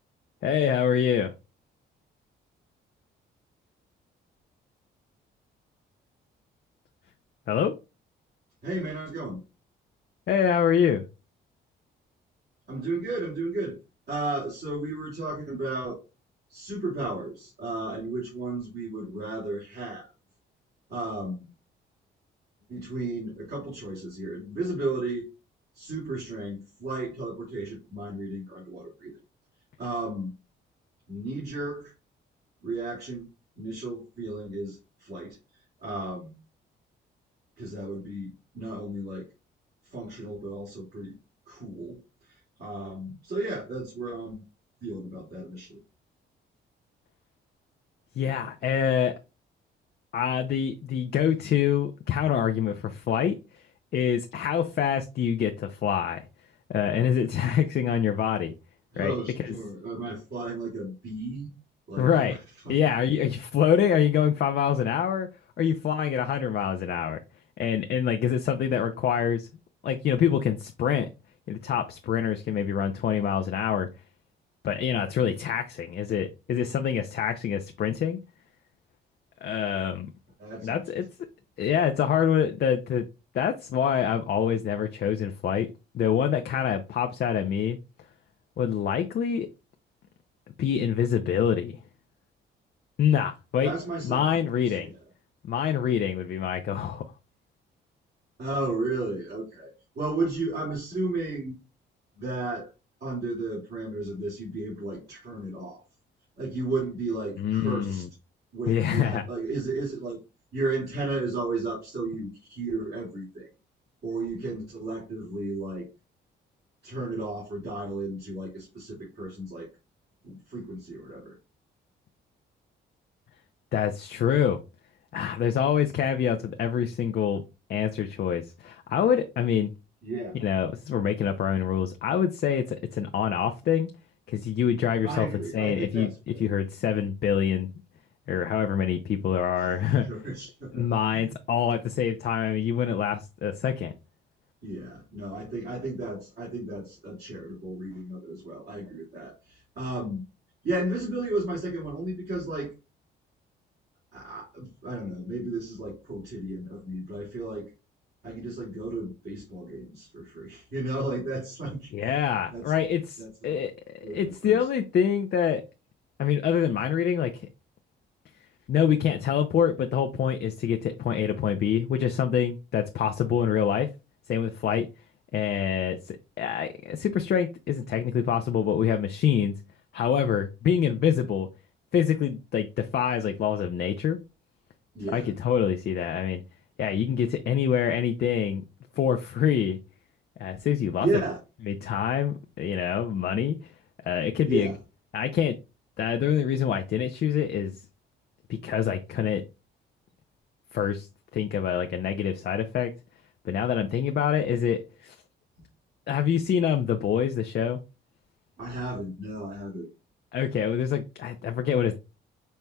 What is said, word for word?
Hey, how are you? Hello? Hey man, how's it going? Hey, how are you? I'm doing good. I'm doing good. Uh, so we were talking about superpowers uh, and which ones we would rather have. Um, Between a couple choices here: invisibility, super strength, flight, teleportation, mind reading, or underwater breathing. Um, Knee jerk reaction, initial feeling is flight. Um, because that would be not only like functional but also pretty cool. Um, so yeah, that's where I'm feeling about that initially. Yeah, uh, uh, the the go-to counter argument for flight is how fast do you get to fly? Uh, and is it taxing on your body, right? Oh, Because sure. Am I flying like a bee? Like, am I right, yeah, are you, are you floating? Are you going five miles an hour? Are you flying at one hundred miles an hour? And and like, is it something that requires like you know people can sprint. You know, the top sprinters can maybe run twenty miles an hour, but you know it's really taxing. Is it is it something as taxing as sprinting? Um, that's that's it's yeah, it's a hard one. That the that's why I've always never chosen flight. The one that kind of pops out at me would likely be invisibility. Nah, wait, that's my second mind choice. reading. Yeah. Mind reading would be my goal. Oh, really? Okay. Well, would you? I'm assuming that under the parameters of this, you'd be able to like turn it off. Like you wouldn't be like Mm, cursed with that. yeah. Like, is it is it like your antenna is always up so you hear everything, or you can selectively like turn it off or dial into like a specific person's like frequency or whatever. That's true. Ah, There's always caveats with every single answer choice. I would, I mean, Yeah, you know, since we're making up our own rules, I would say it's it's an on-off thing because you would drive I yourself agree. I insane if think you that's if you fair. heard seven billion or however many people there are Sure, sure. minds all at the same time. I mean, you wouldn't last a second. Yeah, no, I think I think that's I think that's a charitable reading of it as well. I agree with that. Um, yeah, invisibility was my second one only because like uh, I don't know, maybe this is like quotidian of me, but I feel like I could just like go to baseball games for free. You know, like that's like Yeah, that's right. It's that's like it, way too it's the only crazy. thing that I mean, other than mind reading, like no, we can't teleport, but the whole point is to get to point A to point B, which is something that's possible in real life. Same with flight. And s- uh, super strength isn't technically possible, but we have machines. However, being invisible physically like defies like laws of nature. So I Yeah. could totally see that. I mean, yeah, you can get to anywhere, anything for free. Uh, it saves you lots of I Yeah. mean, time, you know, money. Uh, it could be Yeah. a. I can't. Uh, the only reason why I didn't choose it is because I couldn't first think of a, like a negative side effect. But now that I'm thinking about it, is it? Have you seen um The Boys, the show? I haven't. No, I haven't. Okay, well, there's like I, I forget what his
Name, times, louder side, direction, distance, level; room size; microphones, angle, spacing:
voice 1, 0.4-1.3 7.5-7.7 10.3-11.0 48.2-49.1 50.1-53.4 53.9-56.2 56.7-58.5 59.0-59.6 62.0-62.4 62.7-65.3 65.6-67.2 67.6-69.5 69.8-71.1 71.5-73.9 74.6-78.2 79.4-80.1 80.6-81.1 81.6-83.0 83.3-85.7 85.9-87.8 88.6-89.5 90.6-91.7 93.0-93.7 94.0-94.9 95.4-97.0 107.4-108.1 108.7-109.2 123.7-124.6 125.1-127.4 127.7-129.7 130.3-133.9 134.3-135.3 135.5-136.1 136.4-137.7 138.3-140.1 140.7-143.9 161.9-165.6 166.2-167.3 168.7-173.9 174.3-174.9 175.3-179.5 179.9-181.5 181.9-184.2 185.1-186.4 186.8-188.6 189.0-189.8 190.4-191.1 191.7-193.7 194.1-194.7 195.1-195.5 196.0-197.8 198.6-199.4 200.7-201.1 201.3-202.9 203.4-205.2 206.1-207.8 210.3-212.0, left 8 dB, 55° left, 0.5 m, -26 dB
voice 2, 8.6-9.4 12.7-13.8 14.1-16.0 16.5-20.1 20.9-21.5 22.7-25.3 25.7-29.1 29.8-30.3 31.1-31.9 32.6-33.3 33.6-35.4 35.8-36.3 37.6-39.2 39.9-41.1 41.5-42.0 42.6-44.4 44.8-45.8 58.9-61.5 61.9-62.4 62.6-62.8 80.4-80.8 93.6-94.2 94.8-94.9 98.4-101.5 102.2-102.7 103.0-105.8 106.4-108.0 108.5-110.2 110.5-113.5 114.0-115.9 116.8-119.7 120.2-121.4 130.0-130.4 135.0-136.4 140.0-141.3 144.6-150.2 150.6-152.7 154.1-157.7 158.2-162.2 162.5-162.9 163.2-163.6 164.0-164.6 184.9-185.3 191.0-191.4 194.4-194.8 208.6-209.9, right 2 dB, 55° right, 2.2 m, -33 dB
5.5 x 3.1 x 2.2 m
cardioid pair, 90°, 20 cm